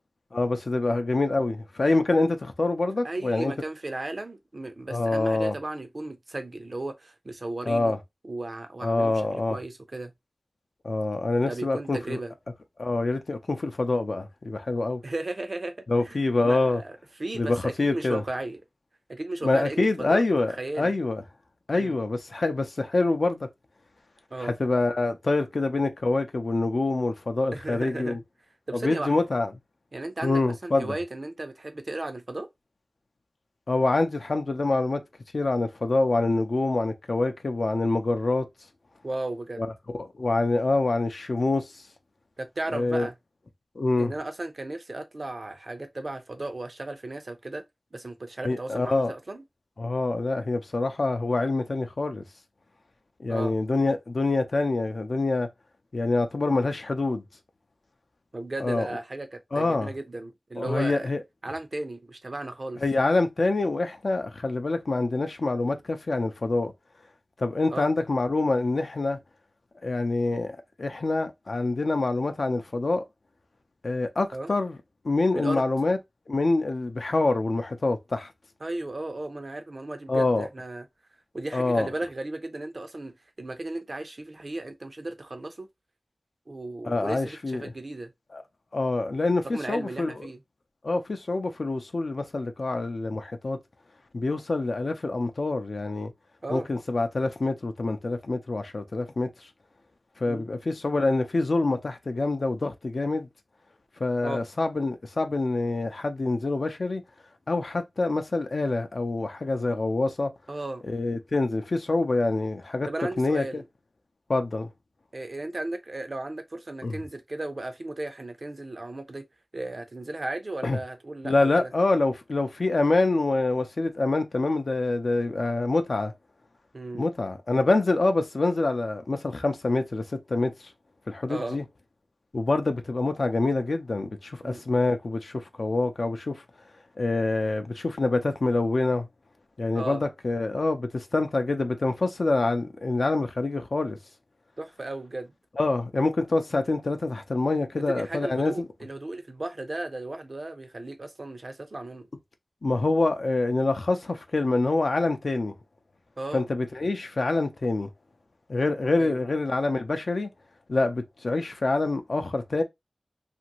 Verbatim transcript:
اه بس ده بقى جميل قوي في اي مكان انت تختاره برضك أي ويعني انت. مكان في العالم، م بس أهم حاجة اه طبعًا يكون متسجّل، اللي هو مصورينه اه وع وعاملينه اه بشكل اه كويس وكده، اه انا نفسي بقى فبيكون اكون في تجربة. أك- اه يا ريتني اكون في الفضاء بقى يبقى حلو قوي. لو في بقى اه ما في، بيبقى بس أكيد خطير مش كده. واقعية، أكيد مش ما واقعية أنا لإن اكيد الفضاء ايوه خيالي. ايوه إمم، ايوه بس ح... بس حلو برضك. آه. هتبقى طاير كده بين الكواكب والنجوم والفضاء الخارجي و... طب ثانية وبيدي واحدة، متعة. يعني أنت عندك امم مثلًا اتفضل. هواية إن أنت بتحب تقرا عن الفضاء؟ هو عندي الحمد لله معلومات كتيرة عن الفضاء وعن النجوم وعن الكواكب وعن المجرات واو و... بجد! و- وعن اه وعن الشموس. طب تعرف آه... بقى إن امم أنا أصلًا كان نفسي أطلع حاجات تبع الفضاء وأشتغل في ناسا وكده، بس ما كنتش عارف هي أتواصل معاهم إزاي اه أصلًا؟ اه لا هي بصراحة هو علم تاني خالص. آه، يعني دنيا دنيا تانية دنيا. يعني يعتبر ملهاش حدود. فبجد ده اه حاجة كانت جميلة اه جدًا، اللي هي هو هي عالم تاني مش تبعنا هي خالص. عالم تاني واحنا خلي بالك ما عندناش معلومات كافية عن الفضاء. طب انت آه، عندك معلومة ان احنا يعني احنا عندنا معلومات عن الفضاء آه، آه، اكتر من من الأرض. المعلومات من البحار والمحيطات تحت. أيوه، آه، آه، ما أنا عارف المعلومة دي بجد، اه إحنا ودي حاجة خلّي اه بالك غريبة جدًا إن أنت أصلًا المكان اللي أنت عايش فيه في الحقيقة أنت مش قادر تخلّصه و آه، ولسه عايش في اكتشافات فيه. جديدة اه لان في رغم العلم صعوبة اللي في إحنا ال... فيه. اه في صعوبة في الوصول مثلا لقاع المحيطات. بيوصل لآلاف الأمتار يعني. آه، ممكن سبعة آلاف متر و8000 متر وعشرة آلاف متر. إمم، فبيبقى في صعوبة لأن في ظلمة تحت جامدة وضغط جامد. آه، فصعب إن صعب إن حد ينزله بشري. أو حتى مثلا آلة أو حاجة زي غواصة آه. آه، تنزل في صعوبة يعني طب حاجات أنا عندي تقنية كده. سؤال، اتفضل. آآ يعني أنت عندك آآ لو عندك فرصة إنك تنزل كده وبقى في متاح إنك تنزل الأعماق دي، آآ هتنزلها عادي والّا هتقول لأ لا لا وكده؟ اه لو لو في امان ووسيله امان تمام ده ده يبقى متعه. إمم، متعه انا بنزل اه بس بنزل على مثلا خمسة متر ستة متر في آه، الحدود آه، دي. وبرضه بتبقى متعه جميله جدا بتشوف إمم، اسماك وبتشوف قواقع وبتشوف آه بتشوف نباتات ملونه. يعني آه، برضك اه آه، بتستمتع جدا بتنفصل عن العالم الخارجي خالص. تحفة أوي بجد. اه يعني ممكن تقعد ساعتين ثلاثه تحت الميه ده تاني كده حاجة طالع نازل. الهدوء، الهدوء اللي في البحر ده، ده لوحده ده بيخلّيك أصلًا مش عايز تطلع منه. ما هو آه نلخصها في كلمه ان هو عالم تاني. آه، فانت بتعيش في عالم تاني غير غير أيوه، غير العالم البشري. لا بتعيش في عالم آخر تاني.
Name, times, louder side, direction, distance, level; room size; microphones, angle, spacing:
voice 1, 0.3-3.5 4.9-5.5 7.7-8.0 8.8-9.6 10.8-12.2 12.8-15.0 15.9-16.8 17.3-18.2 19.4-21.2 21.7-23.5 24.4-28.2 28.7-29.5 30.2-30.9 33.7-35.0 35.3-38.5 39.6-41.7 42.7-43.1 43.8-44.1 48.4-49.1 49.8-52.2 53.2-55.5 55.9-57.2 58.6-58.9 59.5-59.9 60.6-61.2 62.8-66.7 67.4-69.2 69.8-73.0 73.8-74.7 75.0-76.0 76.3-78.3 80.1-80.5 81.5-81.9 86.8-87.6 88.3-88.4 88.7-90.1 90.8-93.6 94.1-96.1 96.5-99.3 100.2-103.3 104.0-107.0 107.5-110.3 110.8-112.9 113.2-113.6 114.3-114.7 116.8-117.0 120.6-120.8 121.2-126.1 127.0-130.5 131.1-131.6 132.3-136.4 137.0-139.1 139.6-144.0 145.6-148.6 152.6-155.5 156.3-157.9 158.5-160.3 160.7-162.6, left 2 dB, 80° left, 0.4 m, -26 dB
voice 2, 3.0-7.9 8.2-10.1 11.5-12.3 15.0-15.7 16.0-18.6 19.1-20.2 20.6-21.0 21.7-22.0 24.3-24.5 27.5-28.2 28.7-29.2 29.9-32.5 39.0-39.6 42.4-43.1 44.0-47.6 47.9-49.4 53.3-53.5 58.3-61.1 61.4-62.8 67.7-67.9 74.3-74.5 75.3-75.7 78.6-80.9 81.3-85.7 86.5-88.1 89.4-90.4 96.4-96.7 100.3-100.5 104.2-104.4 110.5-110.8 112.9-113.6 115.1-119.3 119.5-121.7 126.7-127.1 131.3-131.6 134.4-134.7 139.7-140.0 144.6-145.3 147.9-152.1 156.2-156.5 159.0-159.2, right 2 dB, 60° right, 0.5 m, -35 dB
2.5 x 2.5 x 2.9 m
wide cardioid pair, 50°, 0 cm